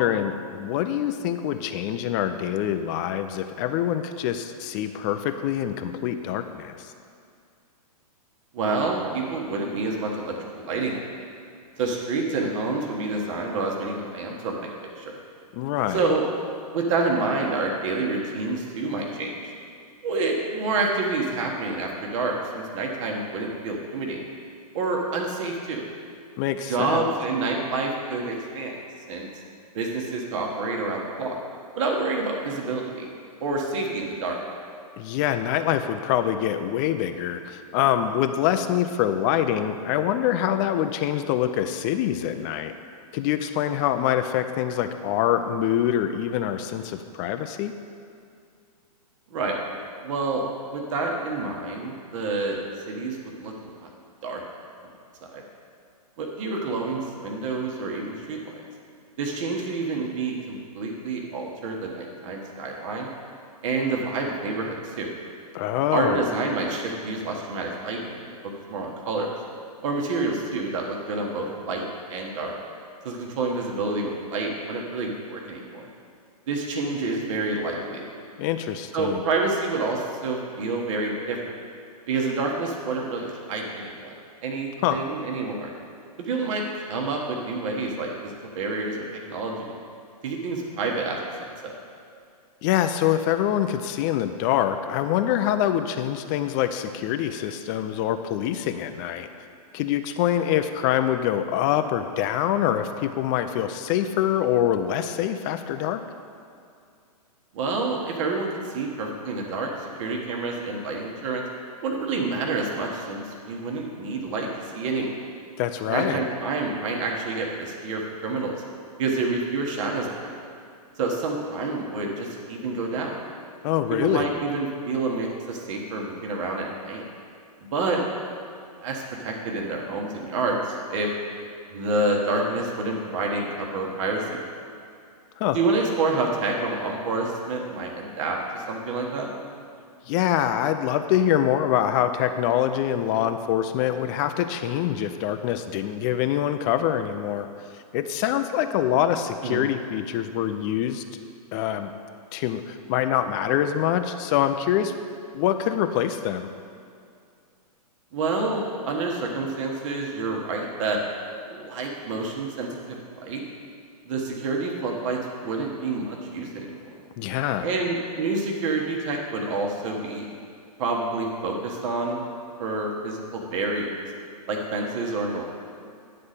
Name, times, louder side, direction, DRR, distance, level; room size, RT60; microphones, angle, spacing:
voice 1, 0.0-6.9 15.5-16.0 26.4-27.1 35.0-42.7 43.1-47.7 65.5-66.2 78.4-79.2 84.8-85.0 92.6-99.3 99.7-106.0 115.6-116.2 123.6-124.3 135.4-135.6 140.1-147.5 147.9-151.0 151.5-151.9 152.3-154.9 155.3-156.5 167.2-167.7, left 11 dB, 30° left, 8 dB, 0.4 m, -25 dB
voice 2, 8.5-11.0 11.8-15.1 15.9-16.3 16.7-19.5 20.0-24.3 24.7-25.8 26.7-28.7 29.1-29.3 29.7-31.4 31.7-33.1 33.4-34.4 49.3-49.6 50.0-50.4 50.7-52.6 52.9-53.9 54.2-54.4 55.3-55.4 56.2-58.6 59.2-63.1 63.6-65.1 65.9-69.3 69.8-71.8 72.1-72.5 73.0-75.9 76.5-78.0 78.9-81.5 82.1-84.1 84.4-85.7 86.2-89.7 90.2-91.2 91.6-91.7 107.5-111.4 111.8-114.5 114.7-115.1 115.9-118.6 119.0-120.4 121.0-123.2 123.9-127.0 127.6-128.0 128.8-131.1 131.7-134.4 135.5-139.3 149.4-149.6 158.1-161.0 161.5-163.4 164.0-167.0 167.6-170.3 170.8-172.2 172.6-174.0 174.5-175.4, right 3 dB, 50° right, 0 dB, 1.3 m, -28 dB
9.8 x 4.3 x 6.6 m, 2.3 s
hypercardioid pair, 125°, 20 cm